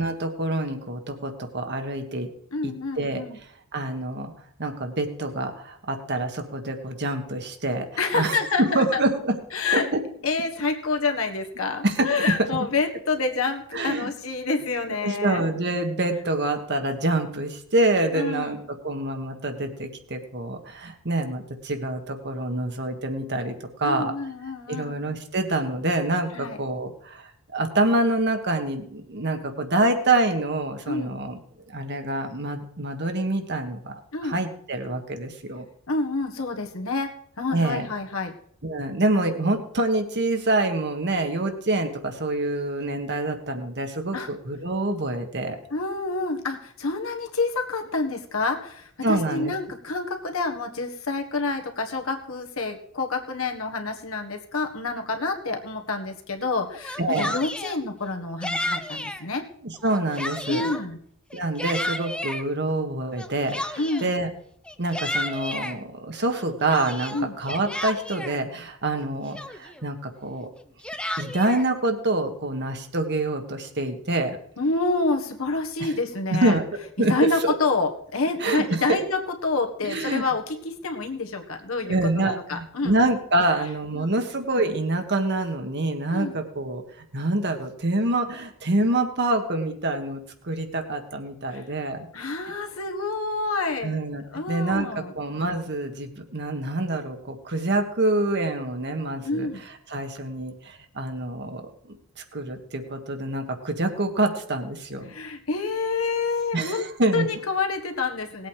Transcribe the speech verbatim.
なところにこう、とことこ歩いてうん行って、うんうん。あの、なんかベッドがあったら、そこでこうジャンプして、ええ、最高じゃないですか。もうベッドでジャンプ楽しいですよね。そう、で、ベッドがあったらジャンプして、で、なんうん。かこう、ま、また出てきて、こう、ね、また違うところを覗いてみたりとうんうんうか、んうん。色々してたので、なんかはい。こう、頭の中に、なんかこう大体のそうん。の、あれが、ま間取りみたいのがうん。入ってるわけですよ。うんうん、そうですね。はいはいねはいはい。え。うん、でもほんとに小さいもうね、幼稚園とかそういう年代だったので、すごくあ。うろ覚えでうんうん。あ、そんなに小さかったんですか？そうなんです。私なんか感覚ではもうじゅっさいくらいとか、小学生高学年の話なんですかなのかなって思ったんですけど、ええ、幼稚園の頃のお話だったんですね。そうなんです。うん。なんで、すごくうろ覚えで、うん。で、なんかその、祖父がなんかうん。変わった人で、あの、なんかこう、偉大なことをこう成し遂げようとしていておお、素晴らしいですね。偉大なこそう。とを、え、な偉大なことをって、それはお聞きしてもいいんでしょうか？どういうこうん、なとなのか。うん。なんかあの、ものすごい田舎なのに、なんうん。かこう、なんだろう、テーマテーマパークみたいのを作りたかったみたいで。ああ、すごい。うん、で、なんかうん。こう、まず、じぶななんだろう、こう、孔雀園をね、まずうん。最初にあの、作るっていうことで、なんか孔雀を飼ってたんですよ。ええ、ほんとに飼われてたんですね。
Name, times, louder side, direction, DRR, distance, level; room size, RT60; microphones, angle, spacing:
voice 1, 0.0-2.3 2.6-3.2 3.7-4.3 4.6-7.9 8.1-9.3 9.7-10.0 11.8-12.5 13.7-14.1 15.0-18.6 18.8-24.1 24.7-31.4 31.7-33.9 34.2-35.6 37.5-37.9 38.6-45.6 49.0-49.5 57.0-57.3 59.6-60.7 61.3-64.3 64.8-70.5 71.2-74.4 75.8-75.9 76.3-76.6 77.0-77.1 77.4-77.5 78.4-79.0 79.8-80.2 81.9-86.8 87.1-92.1 93.8-101.6 101.9-102.0 102.3-105.1 106.5-107.3, right 2 dB, 55° right, 5 dB, 1.6 m, -26 dB
voice 2, 2.5-3.4 8.0-9.0 9.5-9.9 10.2-15.4 18.1-18.6 23.8-25.0 26.3-26.6 30.9-31.1 34.1-34.4 35.9-38.3 44.1-44.3 45.7-59.4 60.5-61.0 63.8-64.1 67.1-67.3 74.6-76.6 77.0-83.0 83.9-84.1 86.1-86.4 91.5-91.6 92.1-94.0 94.3-95.1 99.2-99.6 105.0-106.9 107.1-108.5, left 3 dB, 70° left, 4 dB, 1.6 m, -28 dB
Yell, 56.7-57.8 58.4-59.2 59.7-60.8 61.3-62.4 63.2-64.1 64.7-65.8 66.3-68.4 69.0-69.1 69.3-69.8 70.6-71.6, left 1 dB, 5° left, 0.7 m, -32 dB
18.5 x 8.3 x 4.9 m, 0.66 s
head